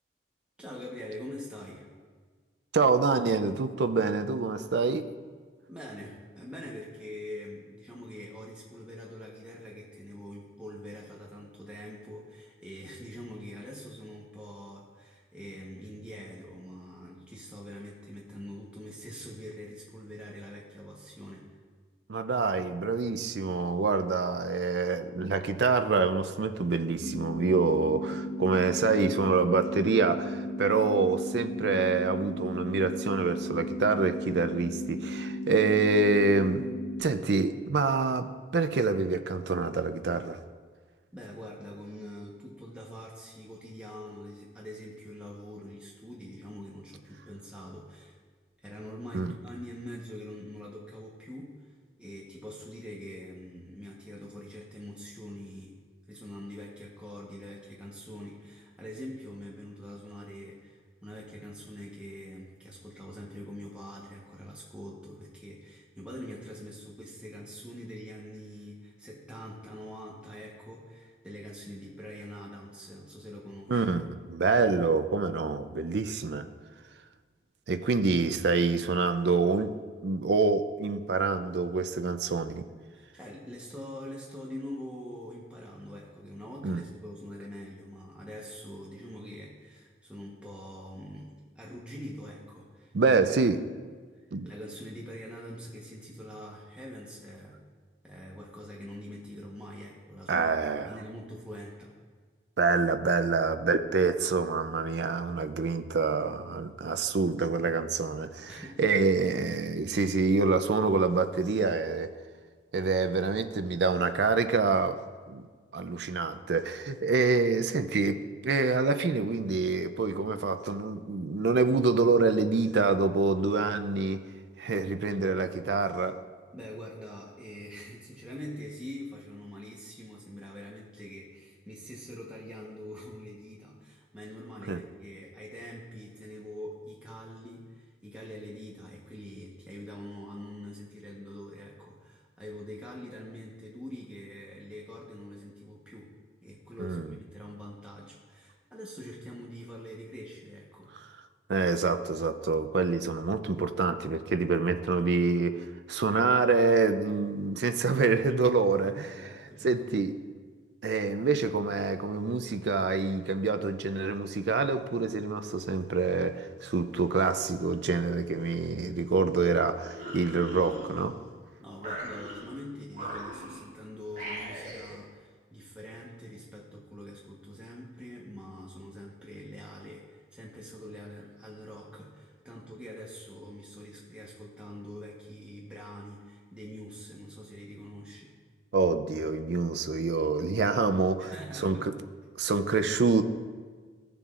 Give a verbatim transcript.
Ciao Gabriele, come stai? Ciao Daniel, tutto bene? Tu come stai? Bene, eh, bene perché diciamo che ho rispolverato la chitarra che tenevo impolverata da tanto tempo e diciamo che adesso sono un po' ehm, indietro, ma ci sto veramente mettendo tutto me stesso per rispolverare la vecchia passione. Ma dai, bravissimo. Guarda, eh, la chitarra è uno strumento bellissimo. Io, come sai, suono la batteria, però ho sempre avuto un'ammirazione verso la chitarra e i chitarristi. E, senti, ma perché l'avevi accantonata la chitarra? Beh, guarda, con eh, tutto il da farsi quotidiano, ad es- ad esempio il lavoro, gli studi, diciamo che non ci ho più pensato. Erano ormai due Mm. anni e mezzo che non, non la toccavo più e ti posso dire che mm, mi ha tirato fuori certe emozioni risuonando i vecchi accordi, le vecchie canzoni. Ad esempio mi è venuto da suonare una vecchia canzone che, che ascoltavo sempre con mio padre, ancora l'ascolto, perché mio padre mi ha trasmesso queste canzoni degli anni settanta, novanta, ecco, delle canzoni di Bryan Adams, non so se lo conosci. Mm, bello, come no, bellissime. E quindi stai suonando o o imparando queste canzoni? Cioè, le sto, le sto di nuovo imparando, ecco, che una volta le Mm. sapevo suonare meglio, ma adesso diciamo che sono un po' mh, arrugginito, ecco. Beh, sì. La canzone di Bryan Adams che si intitola Heavens è, è qualcosa che non dimenticherò mai, ecco, la suono in Eh, maniera molto fluenta. bella, bella, bel pezzo, mamma mia, una grinta assurda quella canzone. E, sì, sì, io la suono con la batteria e- ed è veramente, mi dà una carica allucinante. E senti, e alla fine quindi poi come hai fatto? Non, non hai avuto dolore alle dita dopo due anni eh, riprendere la chitarra? Beh, guarda, eh, sinceramente sì, facevano malissimo, sembrava veramente che mi stessero tagliando le dita, ma è normale perché ai tempi tenevo i calli, i calli alle dita e quelli ti aiutavano a non sentire il dolore, ecco. Avevo dei calli talmente duri che le corde non le sentivo più e quello sicuramente Mm. era un vantaggio. Adesso cerchiamo di farle ricrescere, ecco. Eh, esatto, esatto, quelli sono molto importanti perché ti permettono di suonare mm, senza avere dolore. Senti, e invece come, come musica hai cambiato genere musicale oppure sei rimasto sempre sul tuo classico genere che mi ricordo era il rock, no? No, guarda, ultimamente ti dico che sto sentendo musica differente rispetto a quello che ascolto sempre, ma sono sempre leale, sempre stato leale al rock, tanto che adesso mi sto ris- riascoltando vecchi brani dei Muse, non so se li riconosci. Oddio, i Muse, io li amo, sono cresciuto.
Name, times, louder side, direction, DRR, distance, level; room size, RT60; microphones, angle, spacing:
voice 1, 0.6-1.9 5.7-21.4 41.1-48.2 48.6-55.8 56.1-73.9 82.9-93.2 94.4-97.6 98.0-100.5 100.8-101.9 108.5-108.9 126.5-146.1 146.4-150.9 159.2-160.1 171.6-188.3 191.2-191.9, equal, 5° right, -5 dB, 1.0 m, -44 dB
voice 2, 2.7-5.1 22.1-36.7 37.0-40.4 49.1-49.3 73.7-76.5 77.7-79.7 80.0-82.6 86.6-86.8 92.9-93.6 94.3-94.5 100.3-100.9 102.6-108.5 108.8-112.1 112.7-115.0 115.3-115.4 115.7-124.2 124.6-126.2 134.7-134.8 146.8-147.1 151.5-159.2 159.6-160.1 160.8-171.2 188.7-191.3 191.6-191.9 192.4-193.2, right 4 dB, 65° right, 10 dB, 0.4 m, -26 dB
sound 1, 27.0-37.0, left 1 dB, 60° left, 1.3 m, -35 dB
sound 2, 169.8-171.3 171.8-172.6 172.9-173.7 174.1-175.0, right 1 dB, 40° right, 2.4 m, -40 dB
14.5 x 6.9 x 2.5 m, 1.5 s
head